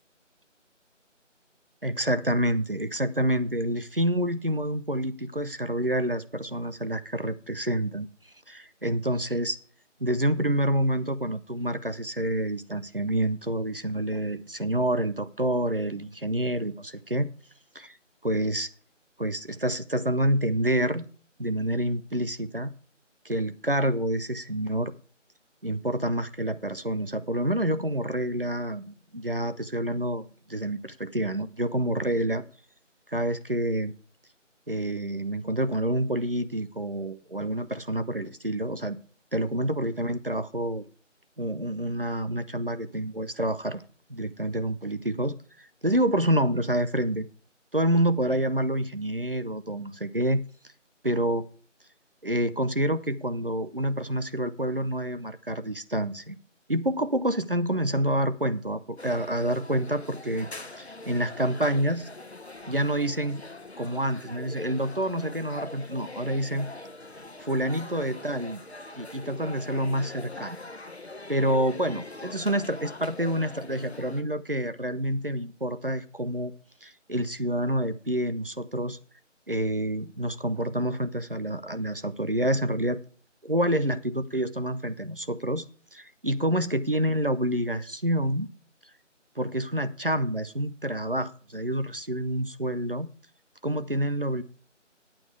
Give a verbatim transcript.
Exactamente, exactamente. El fin último de un político es servir a las personas a las que representan. Entonces, desde un primer momento, cuando tú marcas ese distanciamiento diciéndole el señor, el doctor, el ingeniero y no sé qué, pues, pues estás, estás dando a entender de manera implícita que el cargo de ese señor importa más que la persona. O sea, por lo menos yo como regla, ya te estoy hablando desde mi perspectiva, ¿no? Yo como regla, cada vez que eh, me encuentro con algún político o alguna persona por el estilo, o sea, te lo comento porque yo también trabajo, un- una, una chamba que tengo es trabajar directamente con políticos. Les digo por su nombre, o sea, de frente. Todo el mundo podrá llamarlo ingeniero, todo no sé qué, pero eh, considero que cuando una persona sirve al pueblo no debe marcar distancia. Y poco a poco se están comenzando a dar cuenta, a, a- a dar cuenta porque en las campañas ya no dicen como antes, no dicen el doctor no sé qué, no, da rep-". No, ahora dicen fulanito de tal y, y tratan de hacerlo más cercano. Pero bueno, esto es, una estra- es parte de una estrategia, pero a mí lo que realmente me importa es cómo el ciudadano de pie, nosotros, eh, nos comportamos frente a, la- a las autoridades, en realidad, cuál es la actitud que ellos toman frente a nosotros y cómo es que tienen la obligación, porque es una chamba, es un trabajo, o sea, ellos reciben un sueldo, cómo tienen la obligación.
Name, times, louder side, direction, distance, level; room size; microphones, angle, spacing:
voice 1, 1.8-8.1 8.5-9.6 10.0-17.3 17.7-17.9 18.2-18.7 19.2-21.1 21.4-22.7 23.2-24.9 25.6-32.4 33.1-33.9 34.7-39.0 39.3-40.8 41.4-43.8 44.1-47.3 47.7-50.4 51.0-51.4 52.2-56.4 56.7-60.5 60.8-62.1 62.7-63.4 63.8-66.7 67.4-68.6 68.9-70.6 71.3-76.5 76.8-79.0 79.5-83.0 83.4-85.7 85.9-88.5 89.4-93.1 93.6-94.4, right 1 dB, 45° right, 0.8 m, -28 dB
sound 1, 59.0-74.2, left 2 dB, 60° left, 1.1 m, -43 dB
10.5 x 8.9 x 4.7 m
figure-of-eight pair, 175°, 37 cm